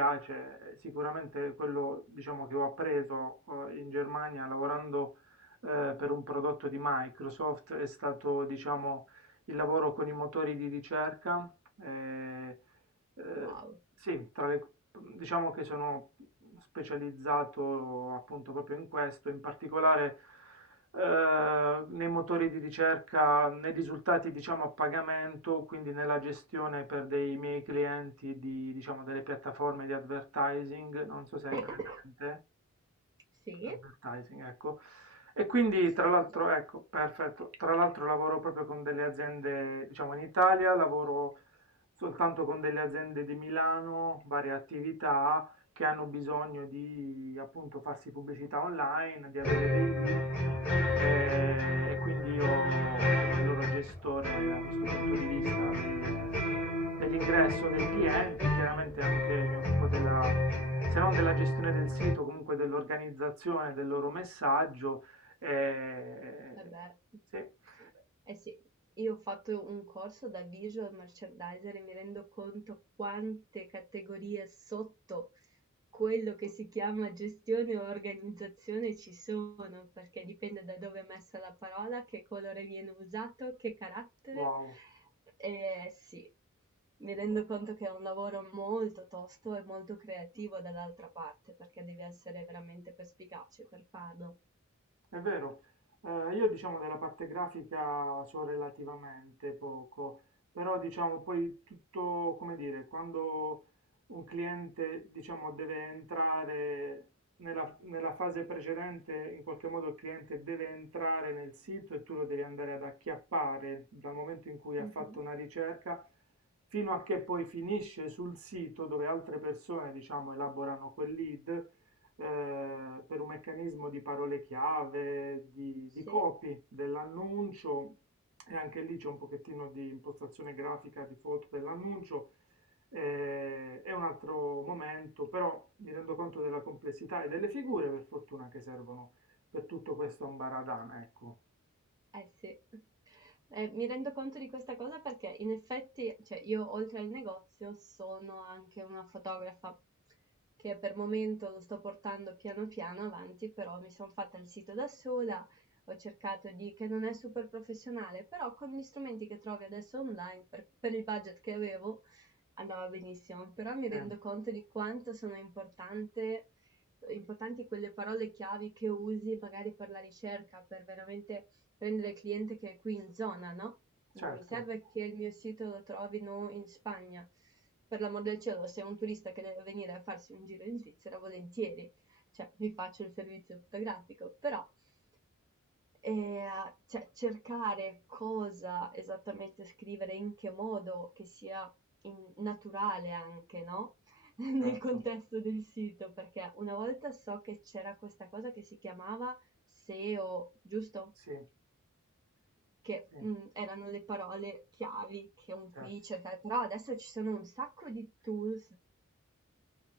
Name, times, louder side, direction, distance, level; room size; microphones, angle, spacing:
voice 1, 0.0-5.1 5.6-9.2 9.5-11.5 11.8-12.5 13.2-13.5 14.0-14.7 14.9-16.1 16.4-20.7 20.9-31.6 32.2-32.4 34.0-41.4 42.0-50.3 51.0-56.5 57.0-66.7 67.3-67.9 84.3-84.7 95.1-95.6 96.0-100.2 100.5-103.6 104.1-107.0 107.4-116.1 116.7-121.7 122.2-127.9 128.5-132.3 132.9-139.1 139.5-141.3 163.9-164.1 174.2-174.6 194.6-194.7 201.3-201.4 205.8-205.9, right 1 dB, 80° right, 0.8 m, -34 dB
voice 2, 13.4-13.8 31.5-32.0 33.5-33.9 36.0-36.1 66.6-66.9 67.8-67.9 68.3-68.6 69.0-75.3 75.9-84.5 84.7-84.9 85.4-86.3 87.0-94.4 114.8-115.2 126.1-126.2 142.1-149.8 150.6-155.6 155.9-162.3 162.6-166.4 167.0-171.4 171.8-173.7 174.1-177.3 177.9-184.7 186.0-191.7 192.0-199.4 199.9-201.1 202.8-208.8, right 4 dB, 15° right, 0.4 m, -40 dB
sound 1, 49.4-62.2, left 1 dB, 10° left, 1.3 m, -31 dB
2.4 x 2.0 x 3.0 m
head